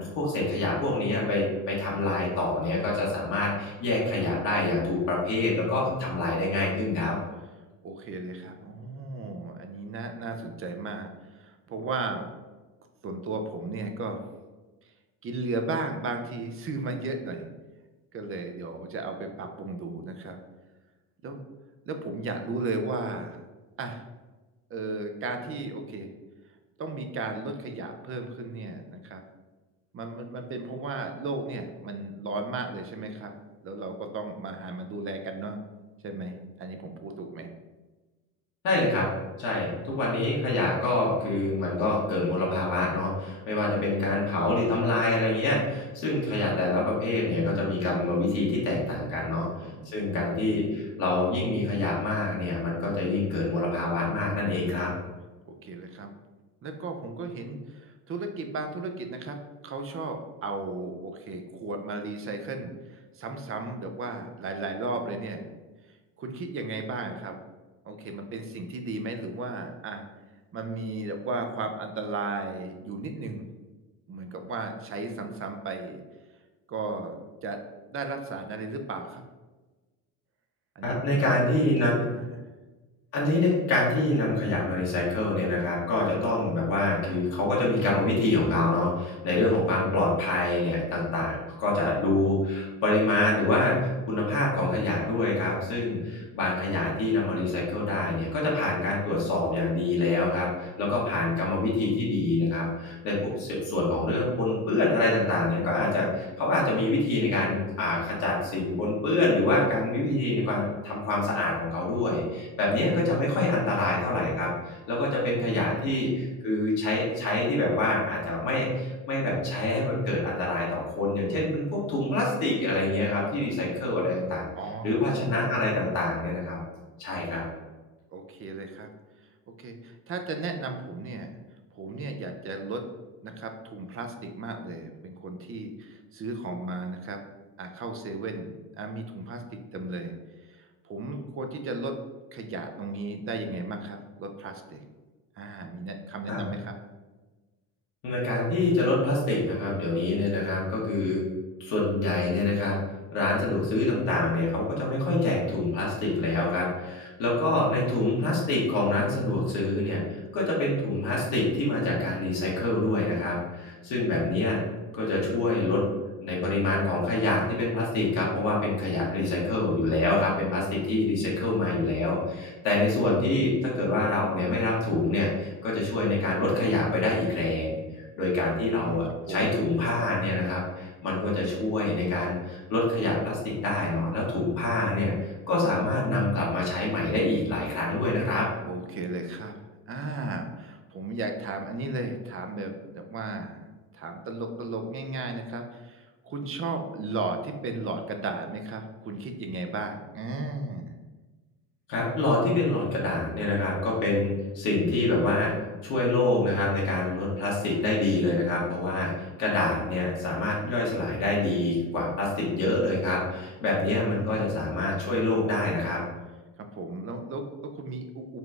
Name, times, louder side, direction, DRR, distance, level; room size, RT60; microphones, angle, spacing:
voice 1, 0.0-7.2 38.6-39.0 39.4-54.9 80.8-82.1 83.1-124.5 124.8-126.6 127.0-127.4 146.3-146.4 148.0-151.2 151.6-152.8 153.1-164.6 164.9-165.9 166.2-188.5 201.9-205.5 205.8-216.0, left 2 dB, 70° left, -4 dB, 1.2 m, -26 dB
voice 2, 7.8-12.3 13.0-14.2 15.2-17.5 18.1-20.4 21.2-21.5 21.9-23.4 23.8-24.0 24.7-26.1 26.8-29.2 29.9-33.3 33.6-35.6 36.0-37.5 48.8-49.4 49.6-49.9 55.6-56.1 56.6-65.5 66.2-67.4 67.8-70.1 70.5-73.5 74.1-76.0 76.7-77.6 77.9-79.2 80.8-82.3 89.3-89.8 112.8-113.1 113.4-113.6 115.2-115.9 124.6-124.9 125.2-125.4 128.1-128.9 129.6-131.4 131.7-132.8 133.2-137.2 137.6-140.1 140.5-142.0 142.3-144.8 145.4-146.7 157.5-158.3 164.0-164.5 178.6-179.6 188.7-193.7 193.9-201.0 214.1-214.5 216.6-218.4, right 3 dB, 30° right, 6 dB, 0.5 m, -35 dB
4.1 x 2.3 x 3.2 m, 1.2 s
supercardioid pair, 80°, 45 cm